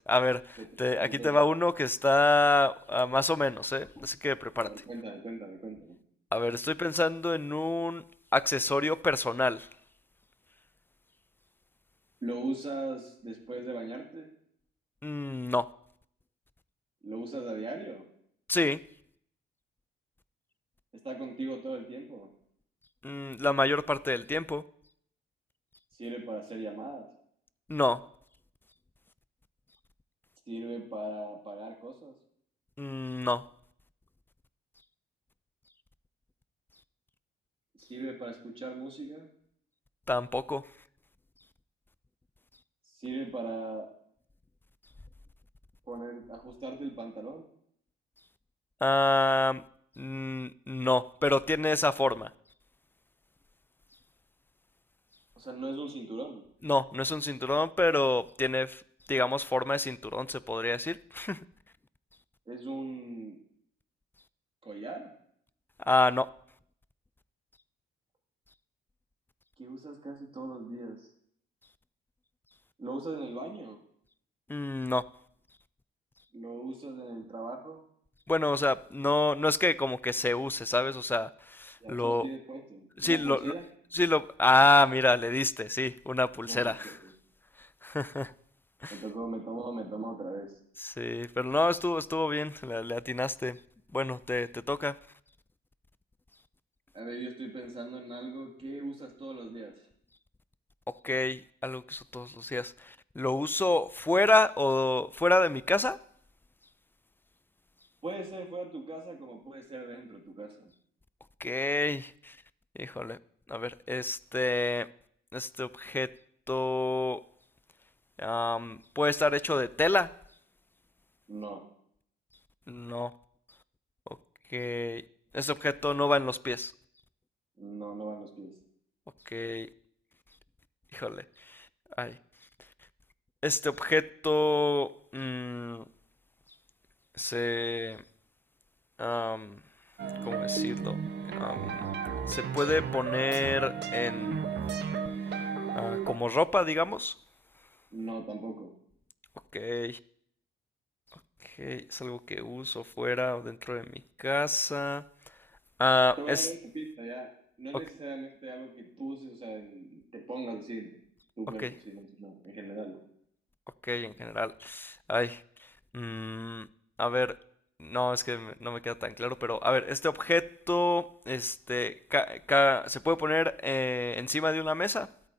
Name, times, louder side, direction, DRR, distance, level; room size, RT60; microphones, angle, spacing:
voice 1, 0.1-4.7 6.3-8.0 8.3-9.7 15.0-15.6 18.5-18.8 23.0-24.6 27.7-28.0 32.8-33.4 40.1-40.6 48.8-49.6 50.0-52.3 56.6-58.8 59.1-61.4 65.9-66.3 74.5-75.0 78.3-82.3 83.0-83.5 83.9-87.0 87.6-88.3 88.8-89.0 90.8-93.6 93.9-95.0 101.0-106.0 111.4-112.4 112.8-113.2 113.5-114.9 115.3-116.1 116.5-117.2 118.2-120.1 122.7-123.1 124.5-125.0 125.3-126.7 129.3-129.7 130.9-131.7 132.0-132.2 133.4-135.8 137.2-138.0 139.0-139.6 140.2-141.0 141.4-141.8 142.3-144.6 145.7-147.1 149.5-150.0 151.4-155.0 155.8-156.5 161.6-161.7 163.8-165.4 165.9-166.7 167.0-167.3 167.8-175.1, left 2 dB, 10° left, 16 dB, 0.4 m, -28 dB
voice 2, 0.9-1.4 4.6-6.0 12.2-14.3 17.0-18.0 21.0-22.3 25.9-27.1 30.5-32.1 37.8-39.3 42.9-43.9 45.9-47.4 55.4-56.4 62.5-63.4 64.6-65.1 69.6-71.1 72.8-73.8 76.3-77.8 81.8-83.7 86.5-87.1 88.9-90.5 96.9-99.7 108.0-110.7 121.3-121.6 127.6-128.5 147.9-148.7 156.2-157.3 157.6-160.9 161.4-163.0, right 2 dB, 25° right, 1 dB, 2.2 m, -39 dB
sound 1, 140.0-146.2, right 7 dB, 60° right, 1.0 m, -34 dB
23.0 x 8.6 x 2.7 m, 0.67 s
cardioid pair, 90°, 20 cm